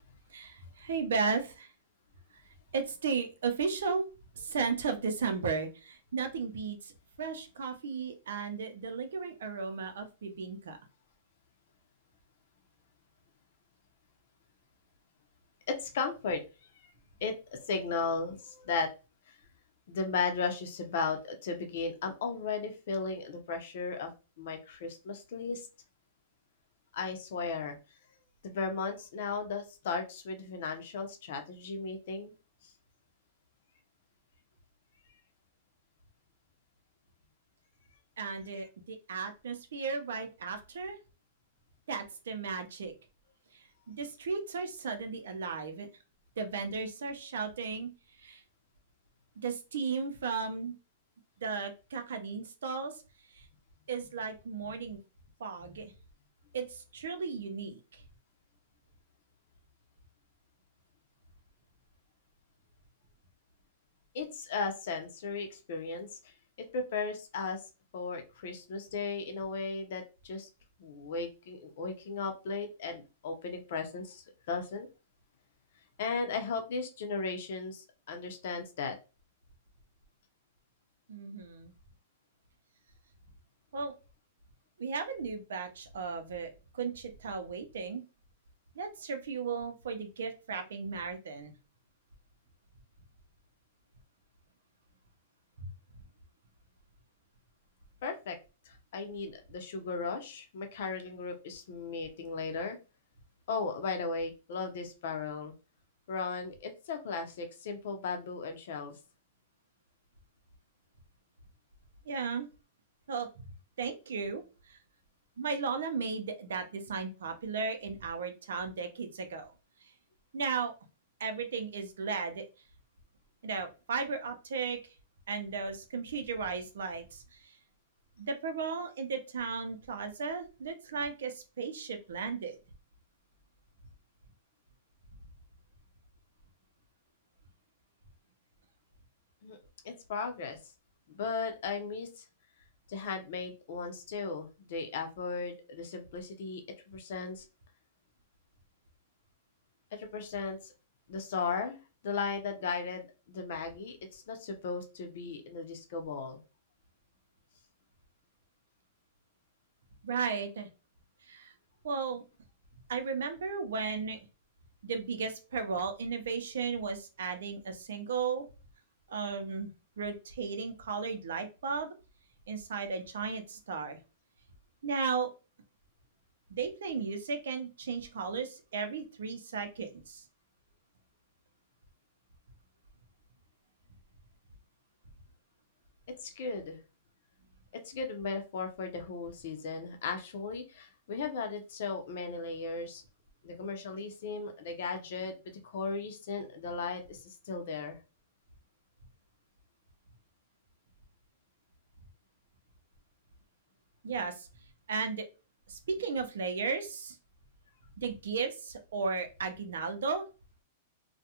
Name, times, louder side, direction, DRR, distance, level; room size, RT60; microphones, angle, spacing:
voice 1, 0.3-1.7 2.7-4.0 4.4-6.9 7.2-10.8 38.2-41.0 41.9-42.9 43.9-45.9 46.4-47.9 48.2-48.4 49.4-50.7 51.4-52.9 53.9-55.0 55.4-55.9 56.5-57.8 81.1-81.7 83.7-83.9 84.8-86.5 86.8-88.0 88.8-91.5 112.1-112.5 113.1-113.3 113.8-114.4 114.7-114.8 115.4-119.5 120.3-120.7 121.2-122.4 123.4-124.8 125.3-127.2 128.2-132.5 160.0-160.7 161.3-161.5 161.8-162.2 162.9-164.2 164.8-168.5 169.1-171.9 172.5-174.0 174.8-175.3 176.5-180.2 204.0-204.5 204.9-205.2 205.7-207.1 208.0-210.3, right 5 dB, 85° right, 6 dB, 0.6 m, -35 dB
voice 2, 15.7-16.4 17.2-18.9 19.9-24.1 24.4-25.6 26.9-27.7 28.4-32.3 38.5-38.7 54.6-54.7 55.6-55.8 64.1-66.3 66.7-67.6 67.9-70.5 70.8-74.9 76.0-79.0 98.0-98.4 98.7-102.8 103.5-105.5 106.1-108.9 139.4-139.6 139.8-140.6 141.1-142.2 142.9-146.6 146.9-147.4 149.9-150.6 151.1-151.8 152.0-156.4 186.2-186.8 187.9-193.0 193.4-195.3 195.6-198.0, left 4 dB, 65° left, 6 dB, 0.6 m, -36 dB
2.4 x 2.2 x 2.8 m, 0.31 s
hypercardioid pair, 140°, 0 cm